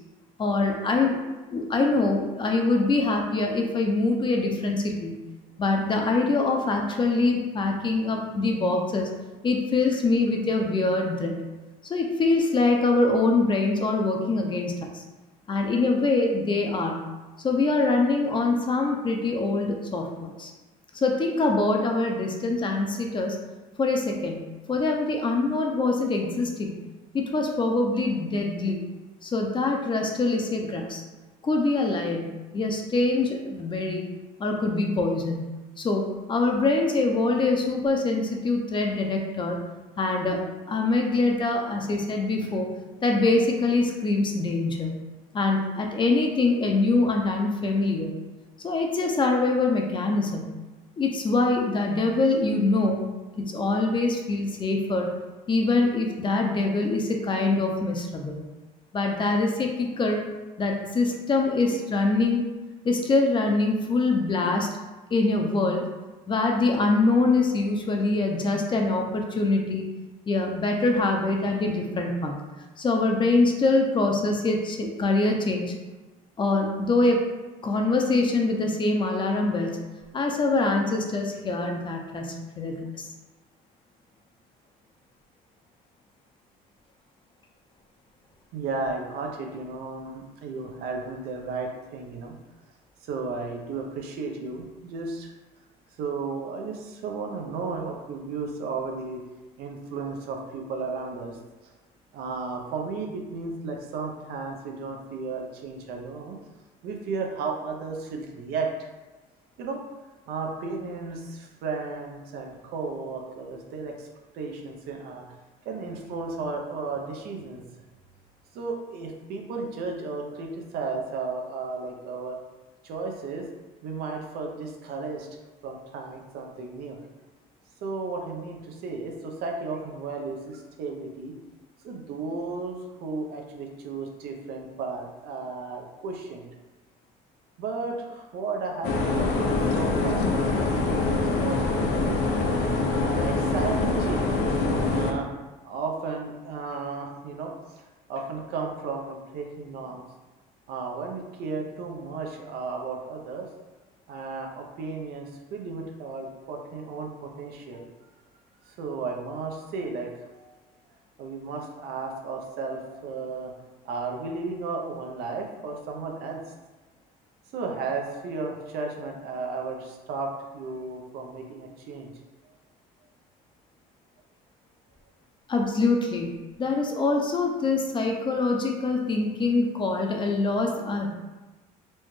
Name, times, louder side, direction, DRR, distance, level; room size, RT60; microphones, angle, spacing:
voice 1, 0.4-1.2 1.5-5.2 5.6-9.1 9.4-11.4 11.9-15.0 15.5-17.0 17.4-20.5 20.9-23.4 23.8-24.4 24.7-26.8 27.1-28.8 29.2-31.0 31.4-34.1 34.4-35.5 35.8-39.6 40.0-42.7 43.0-44.9 45.3-48.1 48.6-50.5 51.0-53.0 53.4-55.1 55.5-58.4 58.9-60.2 60.6-62.5 62.8-64.7 65.1-65.9 66.3-69.8 70.3-72.3 72.8-75.7 76.4-77.2 77.6-79.8 80.1-83.1 175.5-181.1, left 3 dB, 30° left, 2 dB, 0.6 m, -24 dB
voice 2, 88.5-92.3 93.0-95.3 96.0-99.2 99.6-101.4 101.6-101.7 102.1-106.4 106.8-108.9 109.6-109.8 110.3-114.1 114.3-115.3 115.6-117.6 118.5-122.4 122.8-123.5 123.8-125.3 125.6-127.0 127.8-131.4 131.8-136.5 137.6-142.2 143.0-145.3 145.6-150.0 150.7-153.5 154.1-157.9 158.7-160.6 161.2-163.5 163.8-166.4 167.5-172.1, right 4 dB, 75° right, 2 dB, 0.6 m, -34 dB
sound 1, 138.8-145.1, left 3 dB, 80° left, 0.6 m, -24 dB
4.2 x 2.2 x 3.1 m, 1.2 s
cardioid pair, 95°, 17 cm